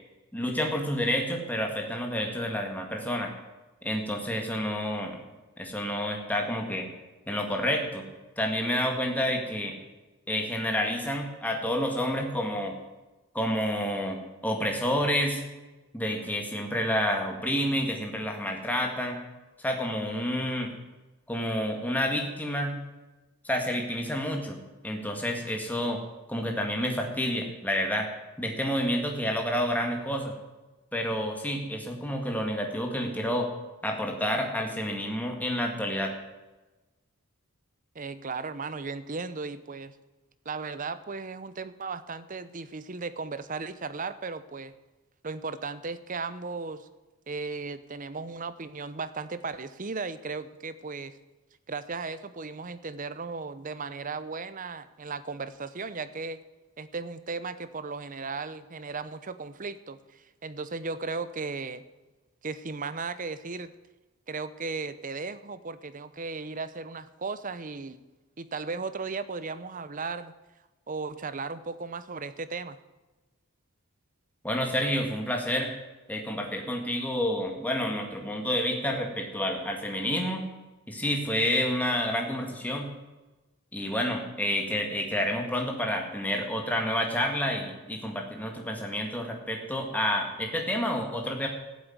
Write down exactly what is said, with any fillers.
luchan por sus derechos, pero afectan los derechos de las demás personas. Entonces eso no, eso no está como que en lo correcto. También me he dado cuenta de que eh, generalizan a todos los hombres como, como opresores, de que siempre las oprimen, que siempre las maltratan, o sea, como, un, como una víctima, o sea, se victimizan mucho. Entonces eso como que también me fastidia, la verdad, de este movimiento que ha logrado grandes cosas. Pero sí, eso es como que lo negativo que le quiero aportar al feminismo en la actualidad. Eh, claro, hermano, yo entiendo y pues la verdad pues es un tema bastante difícil de conversar y charlar, pero pues lo importante es que ambos eh, tenemos una opinión bastante parecida y creo que pues gracias a eso pudimos entendernos de manera buena en la conversación, ya que este es un tema que por lo general genera mucho conflicto. Entonces yo creo que, que sin más nada que decir, creo que te dejo porque tengo que ir a hacer unas cosas y, y tal vez otro día podríamos hablar o charlar un poco más sobre este tema. Bueno, Sergio, fue un placer eh, compartir contigo, bueno, nuestro punto de vista respecto al, al feminismo. Y sí, fue una gran conversación. Y bueno, eh, que, eh, quedaremos pronto para tener otra nueva charla y, y compartir nuestros pensamientos respecto a este tema o otro tema.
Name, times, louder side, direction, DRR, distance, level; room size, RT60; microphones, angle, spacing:
voice 1, 0.3-3.3 3.8-5.2 5.6-6.9 7.3-8.1 8.4-9.8 10.3-12.8 13.3-15.4 15.9-19.2 19.6-20.7 21.3-22.8 23.4-24.6 24.8-26.0 26.3-28.1 28.4-30.3 30.9-33.5 33.8-36.1 74.4-75.7 76.1-80.5 80.9-82.9 83.7-91.5, equal, 5° left, 2 dB, 2.0 m, -29 dB
voice 2, 37.9-39.9 40.4-44.7 45.2-46.9 47.3-51.2 51.7-56.4 56.8-61.8 62.4-63.7 64.3-68.0 68.4-70.3 70.9-72.8, right 4 dB, 35° right, 13 dB, 0.7 m, -36 dB
14.0 x 8.1 x 9.4 m, 1.1 s
head